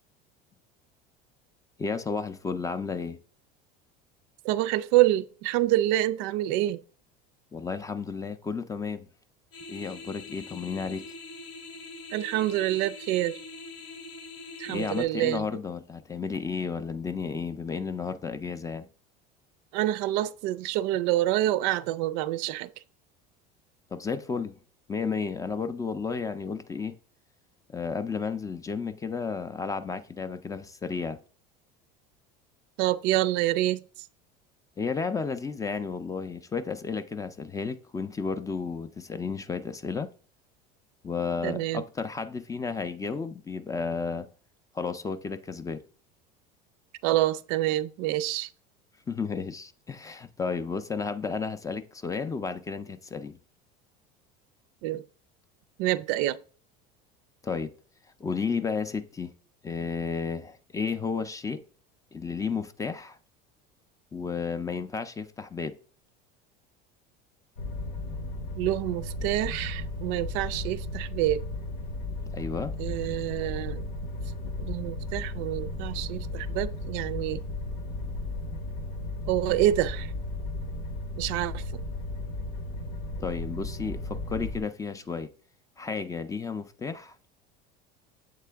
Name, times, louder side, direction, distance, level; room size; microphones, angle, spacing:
voice 1, 1.8-3.2 7.5-9.1 9.7-11.1 14.7-18.9 23.9-24.5 24.9-27.0 27.7-31.2 34.8-40.1 41.0-44.3 44.7-45.8 49.1-53.4 57.4-57.7 58.2-59.3 59.6-61.6 62.1-63.2 64.1-65.8 72.3-72.7 83.2-85.3 85.8-87.2, left 5 dB, 15° left, 0.3 m, -32 dB
voice 2, 4.4-6.8 12.1-13.4 14.6-15.4 19.7-22.7 32.8-33.8 41.4-41.8 47.0-48.5 54.8-55.0 55.8-56.4 68.6-71.4 72.8-73.8 74.6-77.4 79.3-80.1 81.2-81.6, right 14 dB, 70° right, 0.4 m, -27 dB
sound 1, 9.5-15.0, left 3 dB, 55° left, 0.8 m, -43 dB
sound 2, 67.6-84.6, left 2 dB, 80° left, 1.0 m, -35 dB
7.6 x 3.7 x 3.4 m
supercardioid pair, 115°, 21 cm